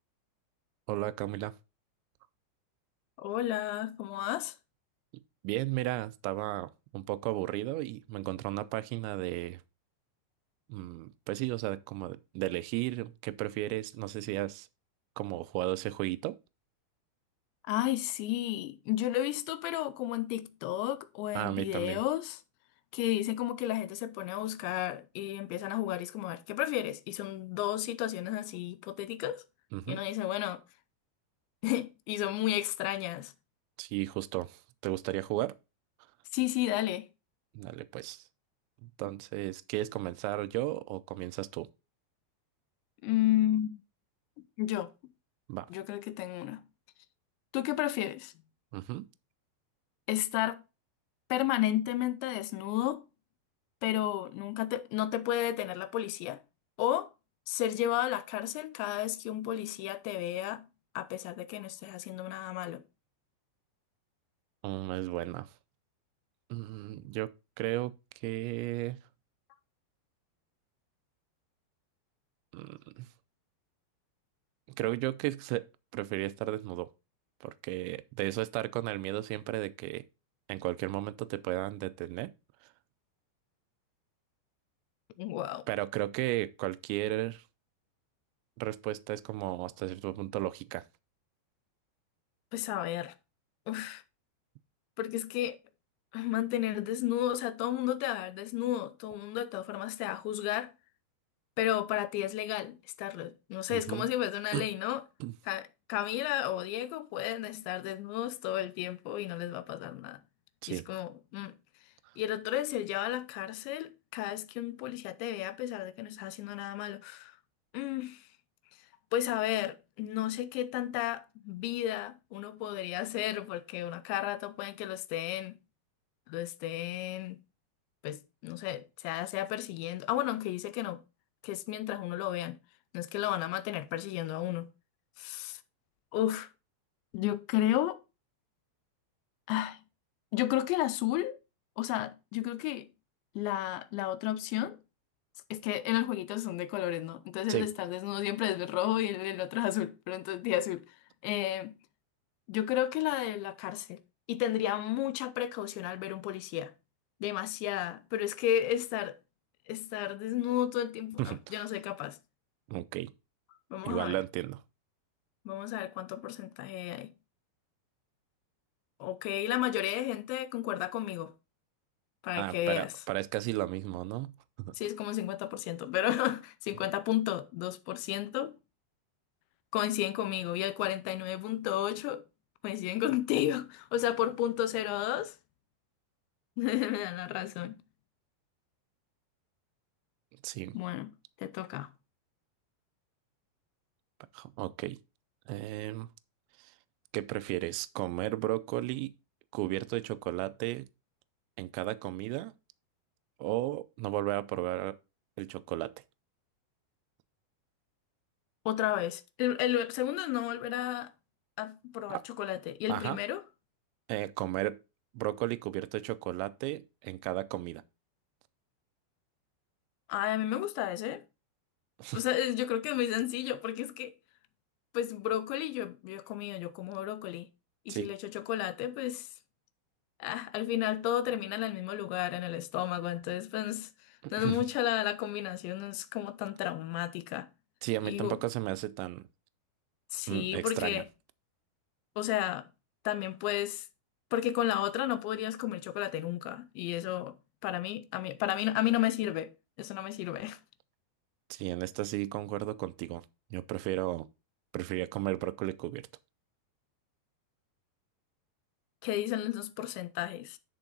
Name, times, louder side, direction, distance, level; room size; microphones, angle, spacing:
voice 1, 0.9-1.5 5.4-9.6 10.7-14.7 15.2-16.4 21.4-22.0 29.7-30.0 33.8-35.5 37.5-38.2 38.8-41.7 45.5-45.7 48.7-49.1 64.6-65.5 66.5-67.3 67.6-68.0 68.2-69.0 72.5-73.1 74.8-75.7 75.9-76.9 77.4-80.0 80.5-82.3 85.7-87.4 88.6-90.8 103.7-104.1 104.5-104.7 105.2-105.3 110.6-110.9 147.5-147.7 161.2-161.6 162.7-163.1 163.8-164.6 172.4-174.7 190.4-190.8 194.3-195.0 195.5-196.1 196.6-196.7 197.1-199.1 199.5-200.9 201.6-202.5 203.4-205.0 205.4-205.9 212.1-212.2 212.9-213.2 214.1-214.8 215.1-217.8 222.0-222.2 227.9-228.1 234.2-234.6 237.8-239.3 240.3-241.0 251.5-253.3 253.5-254.3 254.7-256.1, right 17 dB, 85° right, 2.8 m, -34 dB
voice 2, 3.2-4.6 17.7-22.4 22.9-29.4 29.9-30.6 31.6-33.3 36.3-37.1 43.0-43.8 44.6-44.9 45.7-46.6 47.5-48.3 50.1-50.6 51.3-53.1 53.8-56.4 56.8-57.1 57.5-60.7 61.0-62.8 85.2-85.7 92.5-93.1 93.7-94.0 95.0-95.6 96.1-100.7 101.6-105.0 105.5-110.2 110.7-111.6 112.2-117.3 117.7-118.2 119.1-125.6 126.3-127.4 128.0-131.0 131.4-132.6 132.9-134.7 135.2-135.6 136.1-136.5 137.1-138.0 139.5-139.8 140.3-141.4 141.8-142.9 143.4-144.8 145.5-150.9 151.2-151.8 152.5-154.0 154.3-156.7 157.2-159.2 159.7-162.2 163.7-164.2 165.5-167.1 169.0-171.3 172.2-172.9 174.7-178.5 179.7-182.2 182.6-185.4 186.6-187.8 190.7-191.1 191.4-191.9 208.7-211.1 211.6-213.4 220.1-221.2 222.1-224.1 224.9-227.5 227.9-229.3 230.2-233.9 234.3-237.5 238.0-238.4 240.1-241.1 242.2-242.7 243.1-243.9 244.3-247.4 247.6-249.5 249.8-250.6 259.0-260.6, left 13 dB, 85° left, 2.8 m, -32 dB
10.5 x 4.5 x 3.8 m
omnidirectional pair, 5.2 m